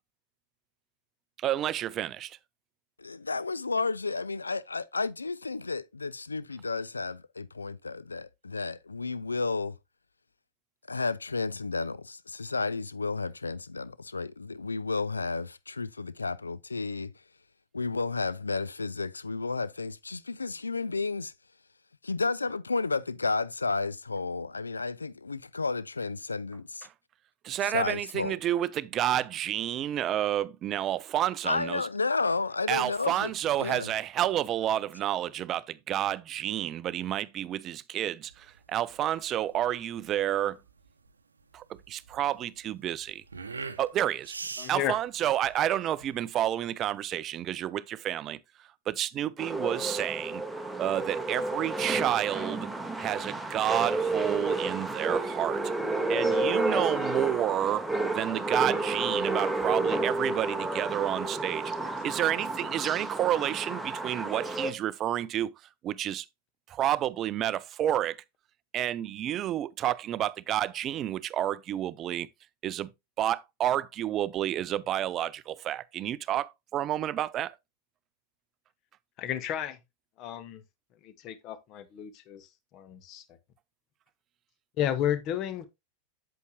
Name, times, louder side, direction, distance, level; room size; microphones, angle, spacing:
voice 1, 1.4-2.4 26.8-26.9 27.4-31.9 32.7-40.6 41.5-43.2 43.8-44.3 44.7-48.4 48.9-50.4 50.8-52.7 53.0-55.6 56.1-57.8 58.1-61.7 62.0-66.3 66.7-68.2 68.7-72.3 72.6-72.9 73.2-77.5, right 12 dB, 30° right, 0.4 m, -30 dB
voice 2, 3.0-9.8 10.9-17.1 17.7-21.3 22.0-26.9 27.6-28.4 31.4-33.3 33.6-33.9, left 4 dB, 80° left, 0.3 m, -32 dB
sound 1, 38.3-46.3, right 4 dB, 75° right, 0.7 m, -43 dB
voice 3, 44.6-44.9 79.2-79.8 80.2-80.6 81.0-82.5 82.7-83.2 84.8-85.7, left 10 dB, 40° left, 0.9 m, -32 dB
sound 2, 49.4-64.7, right 2 dB, 5° right, 1.0 m, -31 dB
8.1 x 7.8 x 2.2 m
figure-of-eight pair, 90°, 0 cm